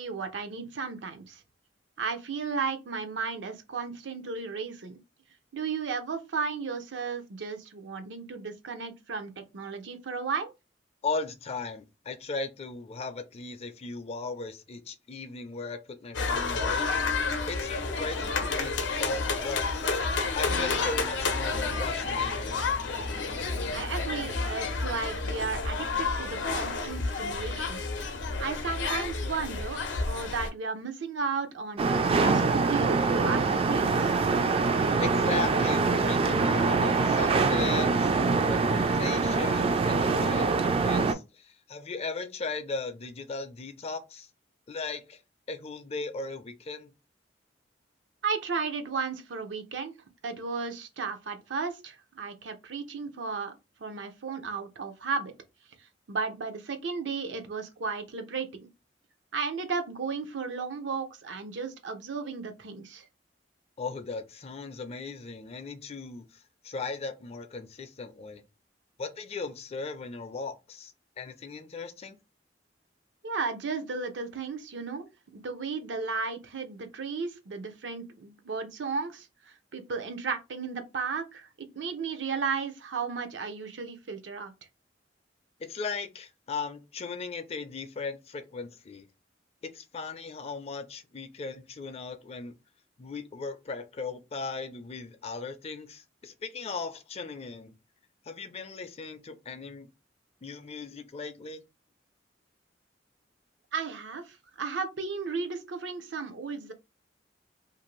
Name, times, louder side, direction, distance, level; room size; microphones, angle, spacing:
voice 1, 0.0-1.4 2.0-5.0 5.5-10.5 23.7-27.8 28.4-29.8 30.0-34.1 48.2-49.9 50.2-53.5 53.8-55.3 56.1-58.5 59.3-63.1 73.2-75.1 75.3-84.5 103.7-106.7, right 5 dB, 75° right, 0.6 m, -34 dB
voice 2, 11.0-19.9 20.3-22.5 35.0-38.1 38.5-44.3 44.7-45.2 45.5-46.9 63.8-68.4 69.0-72.2 85.6-89.0 89.6-92.5 93.0-97.8 98.2-99.9 100.4-101.6, left 4 dB, 35° left, 0.4 m, -37 dB
sound 1, 16.1-30.5, left 4 dB, 90° left, 0.6 m, -30 dB
sound 2, 31.8-41.1, right 4 dB, 30° right, 0.3 m, -24 dB
2.6 x 2.5 x 3.0 m
head